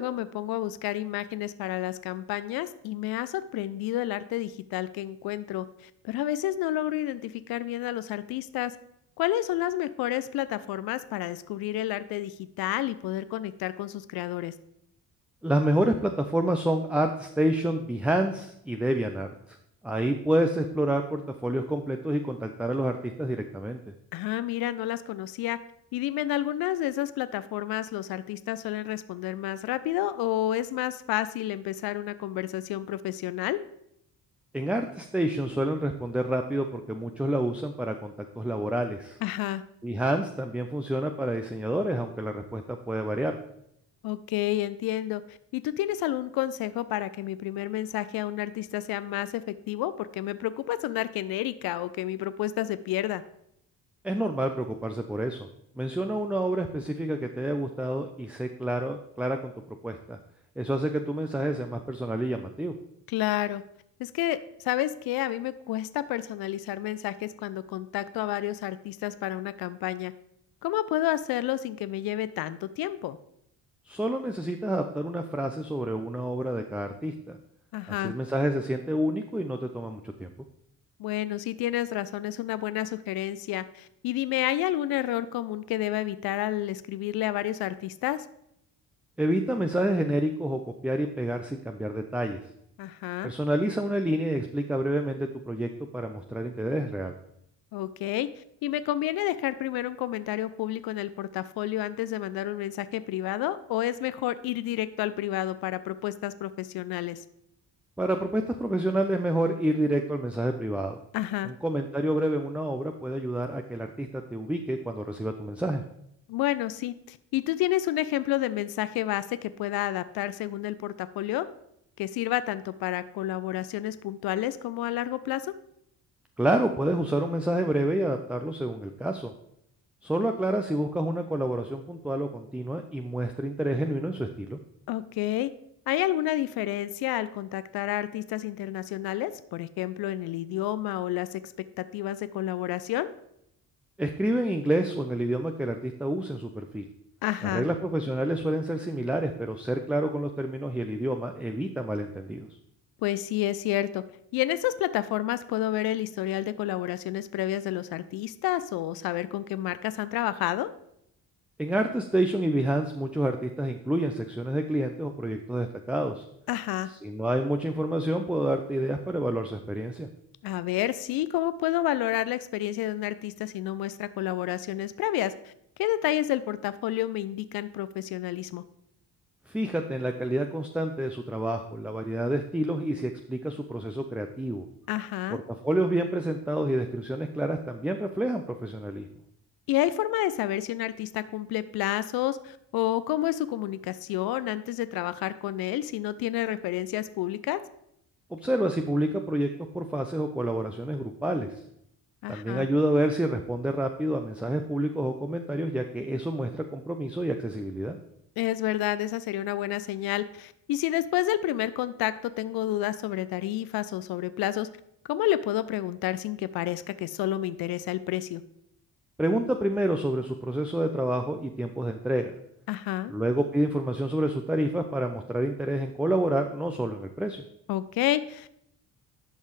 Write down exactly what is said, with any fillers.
Luego me pongo a buscar imágenes para las campañas y me ha sorprendido el arte digital que encuentro, pero a veces no logro identificar bien a los artistas. ¿Cuáles son las mejores plataformas para descubrir el arte digital y poder conectar con sus creadores? Las mejores plataformas son ArtStation, Behance y DeviantArt. Ahí puedes explorar portafolios completos y contactar a los artistas directamente. Ah, mira, no las conocía. Y dime, ¿en algunas de esas plataformas los artistas suelen responder más rápido o es más fácil empezar una conversación profesional? En ArtStation suelen responder rápido porque muchos la usan para contactos laborales. Ajá. Behance también funciona para diseñadores, aunque la respuesta puede variar. Ok, entiendo. ¿Y tú tienes algún consejo para que mi primer mensaje a un artista sea más efectivo? Porque me preocupa sonar genérica o que mi propuesta se pierda. Es normal preocuparse por eso. Menciona una obra específica que te haya gustado y sé claro, clara con tu propuesta. Eso hace que tu mensaje sea más personal y llamativo. Claro. Es que, ¿sabes qué? A mí me cuesta personalizar mensajes cuando contacto a varios artistas para una campaña. ¿Cómo puedo hacerlo sin que me lleve tanto tiempo? Solo necesitas adaptar una frase sobre una obra de cada artista. Así el Ajá. mensaje se siente único y no te toma mucho tiempo. Bueno, sí tienes razón, es una buena sugerencia. Y dime, ¿hay algún error común que deba evitar al escribirle a varios artistas? Evita mensajes genéricos o copiar y pegar sin cambiar detalles. Ajá. Personaliza una línea y explica brevemente tu proyecto para mostrar interés real. Ok. ¿Y me conviene dejar primero un comentario público en el portafolio antes de mandar un mensaje privado o es mejor ir directo al privado para propuestas profesionales? Para propuestas profesionales es mejor ir directo al mensaje privado. Un Ajá. comentario breve en una obra puede ayudar a que el artista te ubique cuando reciba tu mensaje. Bueno, sí. ¿Y tú tienes un ejemplo de mensaje base que pueda adaptar según el portafolio, que sirva tanto para colaboraciones puntuales como a largo plazo? Claro, puedes usar un mensaje breve y adaptarlo según el caso. Solo aclara si buscas una colaboración puntual o continua y muestra interés genuino en su estilo. Ok. ¿Hay alguna diferencia al contactar a artistas internacionales, por ejemplo, en el idioma o las expectativas de colaboración? Escribe en inglés o en el idioma que el artista use en su perfil. Las reglas Ajá. profesionales suelen ser similares, pero ser claro con los términos y el idioma evita malentendidos. Pues sí, es cierto. ¿Y en estas plataformas puedo ver el historial de colaboraciones previas de los artistas o saber con qué marcas han trabajado? En ArtStation y Behance muchos artistas incluyen secciones de clientes o proyectos destacados. Ajá. Si no hay mucha información, puedo darte ideas para evaluar su experiencia. A ver, sí, ¿cómo puedo valorar la experiencia de un artista si no muestra colaboraciones previas? ¿Qué detalles del portafolio me indican profesionalismo? Fíjate en la calidad constante de su trabajo, la variedad de estilos y si explica su proceso creativo. Ajá. Portafolios bien presentados y descripciones claras también reflejan profesionalismo. ¿Y hay forma de saber si un artista cumple plazos o cómo es su comunicación antes de trabajar con él si no tiene referencias públicas? Observa si publica proyectos por fases o colaboraciones grupales. También Ajá. ayuda a ver si responde rápido a mensajes públicos o comentarios, ya que eso muestra compromiso y accesibilidad. Es verdad, esa sería una buena señal. Y si después del primer contacto tengo dudas sobre tarifas o sobre plazos, ¿cómo le puedo preguntar sin que parezca que solo me interesa el precio? Pregunta primero sobre su proceso de trabajo y tiempos de entrega. Ajá. Luego pide información sobre sus tarifas para mostrar interés en colaborar, no solo en el precio. Ok.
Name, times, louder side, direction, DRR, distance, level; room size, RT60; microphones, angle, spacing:
voice 1, 0.0-8.7 9.2-14.5 24.1-25.6 25.9-33.6 39.2-39.6 44.0-53.2 63.1-63.6 64.0-70.1 70.6-73.2 77.7-78.1 81.0-88.3 92.8-93.3 97.7-107.2 111.1-111.5 116.3-121.5 122.0-125.5 134.9-135.5 135.9-141.4 141.8-143.1 147.2-147.6 153.0-154.0 154.3-160.7 166.5-166.9 170.4-175.5 175.8-178.6 184.9-185.4 189.7-197.6 202.2-202.7 208.4-214.7 215.1-218.4 222.7-223.1 227.7-228.5, left 14 dB, 60° left, 14 dB, 0.5 m, -30 dB
voice 2, 15.4-19.6 19.8-23.8 34.5-39.2 39.8-43.4 54.0-55.5 55.8-59.5 59.8-60.2 60.6-62.7 73.9-77.4 77.9-80.3 89.2-92.4 93.2-97.1 108.0-111.0 111.4-115.8 126.4-129.3 130.0-134.6 144.0-146.8 147.5-152.5 161.6-166.3 167.0-170.1 179.5-184.7 185.3-189.1 198.3-201.6 202.3-208.0 219.2-222.3 223.1-227.4, right 1 dB, 5° right, 5 dB, 0.6 m, -28 dB
11.0 x 5.4 x 3.2 m, 0.75 s
hypercardioid pair, 55°, 43 cm